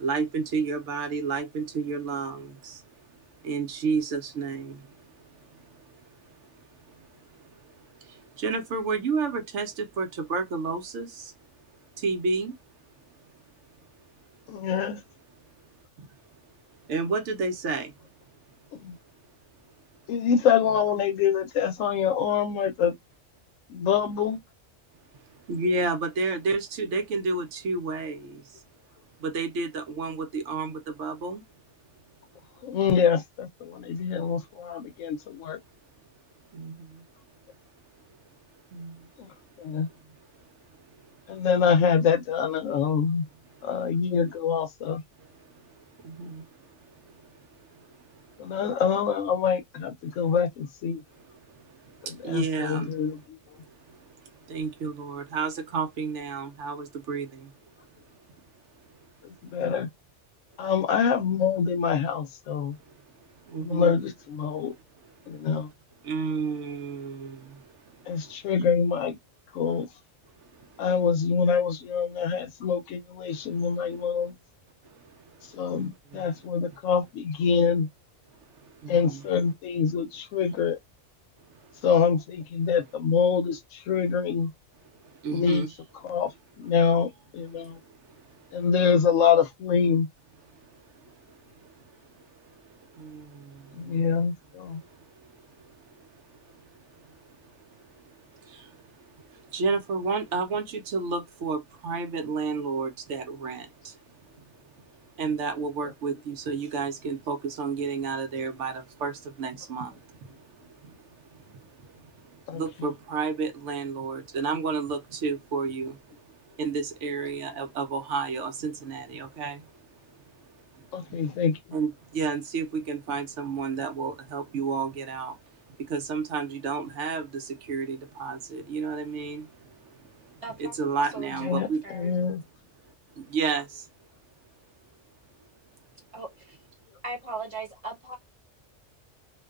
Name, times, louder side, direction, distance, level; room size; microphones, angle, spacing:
voice 1, 0.0-2.4 3.4-4.7 8.4-11.1 12.0-12.5 16.9-17.9 25.5-28.2 29.2-31.4 36.6-36.7 38.8-38.9 46.2-46.3 52.2-52.9 54.5-57.3 63.5-63.9 66.1-67.3 85.2-85.7 99.5-103.6 105.2-108.7 109.0-109.1 109.4-109.9 112.6-115.9 116.6-119.6 121.7-121.9 122.1-125.3 125.9-127.4 127.7-129.4 130.6-131.8 133.3-133.6, right 4 dB, 70° right, 0.9 m, -30 dB
voice 2, 14.5-15.0 18.7-18.9 20.1-22.9 23.7-24.4 32.6-35.6 39.2-39.3 39.6-39.9 41.3-43.2 43.6-45.0 48.4-51.0 52.0-53.2 59.2-59.9 60.6-62.7 63.6-64.7 65.3-65.7 68.1-69.2 69.5-69.9 70.8-74.3 75.5-77.9 78.9-80.8 81.8-84.5 85.3-85.7 85.9-86.3 86.6-87.8 88.5-90.1 93.7-94.8 105.8-105.9 112.5-112.9 120.9-121.6 131.3-132.4, left 6 dB, 85° left, 1.0 m, -25 dB
voice 3, 130.4-132.2 135.4-135.5 136.1-136.6 137.0-138.2, right 3 dB, 30° right, 0.8 m, -39 dB
2.5 x 2.2 x 2.3 m
omnidirectional pair, 1.3 m